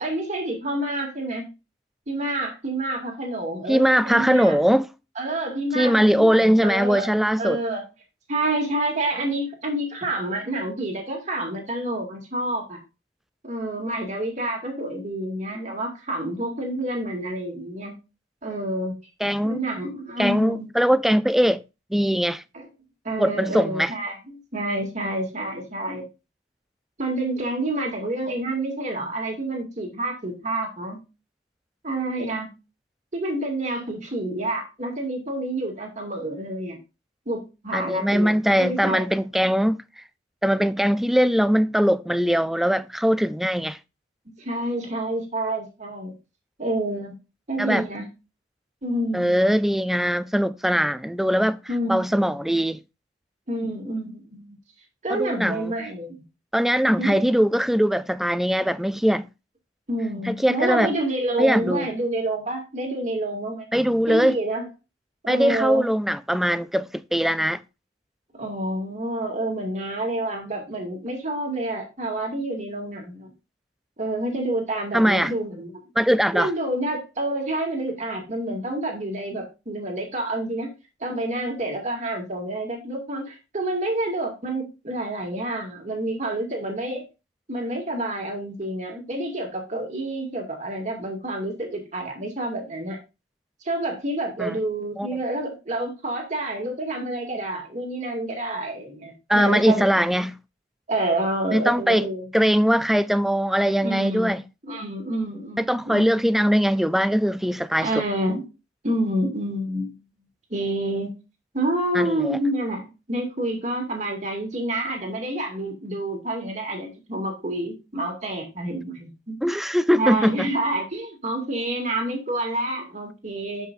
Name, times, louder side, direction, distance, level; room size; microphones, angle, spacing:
voice 1, 0.0-1.5 2.1-4.6 5.2-7.1 7.4-7.8 8.3-12.8 13.4-18.0 18.4-18.9 19.4-20.7 22.5-22.6 23.0-24.2 24.5-26.1 27.0-31.0 31.8-32.5 33.1-36.8 37.3-39.1 44.4-46.1 46.6-47.1 47.5-48.1 48.8-49.4 51.7-52.2 53.5-54.6 55.0-56.2 57.0-57.2 59.9-63.7 64.1-64.6 65.2-65.8 68.3-73.3 74.0-75.7 76.3-80.7 81.0-87.0 87.5-93.0 93.6-100.1 100.9-102.3 103.8-106.2 107.8-108.4 108.8-110.0 110.5-111.1 111.5-119.4 119.9-123.7, right 1 dB, 40° right, 2.3 m, -28 dB
voice 2, 3.7-4.9 5.7-7.6 19.2-19.6 20.2-21.6 21.9-22.4 23.2-23.9 37.7-39.8 40.4-43.8 47.6-47.9 49.1-51.6 51.9-52.8 55.1-55.7 56.5-59.3 60.2-60.9 61.4-61.9 63.7-64.4 65.3-67.6 74.9-75.3 76.0-76.5 94.4-94.5 95.0-95.1 99.3-100.4 101.5-102.1 102.3-104.4 105.6-107.9 111.9-112.4 119.4-120.5, equal, ahead, 0.3 m, -21 dB
12.0 x 5.5 x 2.6 m
head